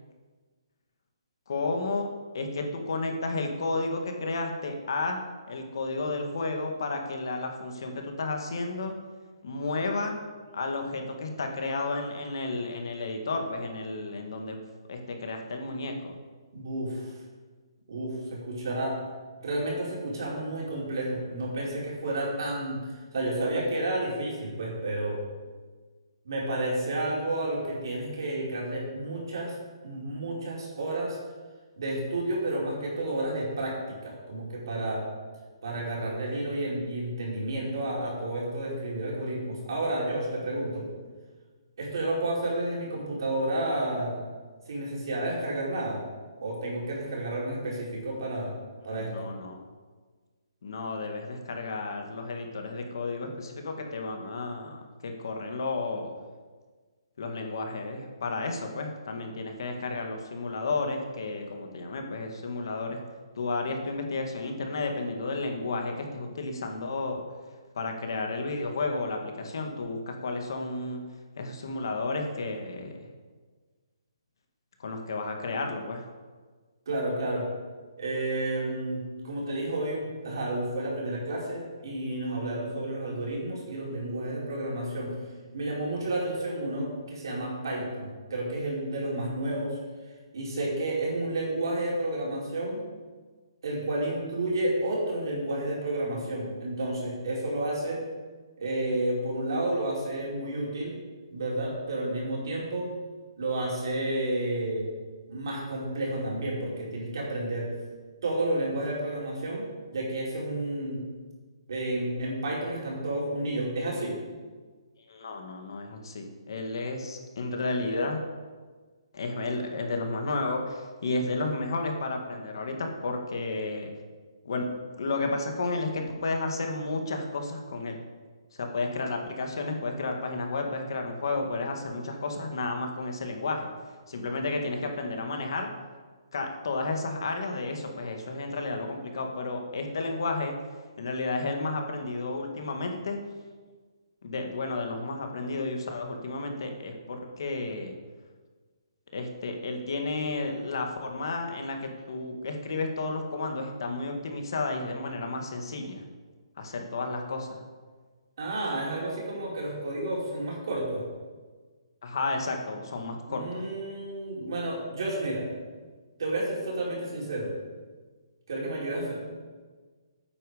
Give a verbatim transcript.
¿Cómo es que tú conectas el código que creaste a el código del juego para que la, la función que tú estás haciendo mueva al objeto que está creado en, en el, en el editor, pues en el, en donde este, creaste el muñeco? Uf, se escucha, realmente se escucha muy complejo. No pensé que fuera tan, o sea, yo sabía que era difícil, pues, pero me parece algo a lo que tienes que dedicarle muchas, muchas horas de estudio, pero más que todo horas de práctica, como que para, para agarrarle el hilo y, en- y entendimiento a, a todo esto de escribir algoritmos. Ahora, Josh, te pregunto, ¿esto yo lo puedo hacer desde mi computadora sin necesidad de descargar nada? ¿O tengo que descargar algo en específico para, para esto? No, no. No, debes descargar los editores de código específicos que te van a, que corren los, los lenguajes para eso, pues. También tienes que descargar los simuladores, que como te llamé, pues esos simuladores, tú harías tu investigación en internet dependiendo del lenguaje que estés utilizando para crear el videojuego o la aplicación. Tú buscas cuáles son esos simuladores que, con los que vas a crearlo, pues. Claro, claro. Em, como te dije hoy, ajá, hoy fue la primera clase y nos hablaron sobre los algoritmos y los lenguajes de programación. Me llamó mucho la atención uno que se llama Python. Creo que es el de los más nuevos y sé que es un lenguaje de programación el cual incluye otros lenguajes de programación. Entonces, eso lo hace, eh, por un lado, lo hace muy útil, ¿verdad? Pero al mismo tiempo lo hace más complejo también, porque tienes que aprender todos los lenguajes de programación, ya que ese es un... En, en Python están todos unidos. ¿Es así? No, no, no es así. Él es, en realidad, es, el, es de los más nuevos y es de los mejores para aprender ahorita porque, bueno, lo que pasa con él es que tú puedes hacer muchas cosas con él. O sea, puedes crear aplicaciones, puedes crear páginas web, puedes crear un juego, puedes hacer muchas cosas nada más con ese lenguaje. Simplemente que tienes que aprender a manejar ca- todas esas áreas de eso, pues eso es en realidad lo complicado. Pero este lenguaje en realidad es el más aprendido últimamente, de, bueno, de los más aprendidos y usados últimamente, es porque este, él tiene la forma en la que tú escribes todos los comandos, está muy optimizada y es de manera más sencilla hacer todas las cosas. Ah, es algo así como que los códigos son más cortos. Ajá, exacto, son más cortos. Mm, bueno, Josh, mira, te voy a ser totalmente sincero. Quiero que me ayudes a hacer.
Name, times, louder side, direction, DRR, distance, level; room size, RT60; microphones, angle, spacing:
voice 1, 1.5-2.1 2.3-5.2 5.5-9.0 9.4-10.2 10.5-14.6 14.9-16.1 47.1-47.2 48.9-49.6 50.6-56.2 57.2-63.0 63.4-67.2 67.7-71.0 71.4-73.1 74.8-76.0 115.1-118.2 119.1-123.9 124.5-124.7 125.0-128.0 128.6-133.7 134.1-135.7 136.3-140.5 141.0-143.2 144.2-147.9 149.1-156.0 156.6-157.6 162.0-163.6, left 3 dB, 50° left, 3 dB, 1.8 m, -32 dB
voice 2, 16.5-17.1 17.9-19.0 19.4-25.2 26.2-29.5 29.8-31.2 31.8-35.0 35.6-40.9 41.8-44.2 44.7-46.0 46.4-48.5 48.8-49.3 76.9-77.5 78.0-85.2 85.5-89.8 90.3-92.8 93.6-98.0 98.6-100.9 101.3-102.9 103.4-104.8 105.3-107.7 108.2-109.6 109.9-111.0 111.7-114.2 158.4-161.0 163.3-165.5 166.2-167.5 168.5-169.2, right 1 dB, 50° right, -3 dB, 4.6 m, -31 dB
13.5 x 9.1 x 5.1 m, 1.4 s
hypercardioid pair, 175°, 3 cm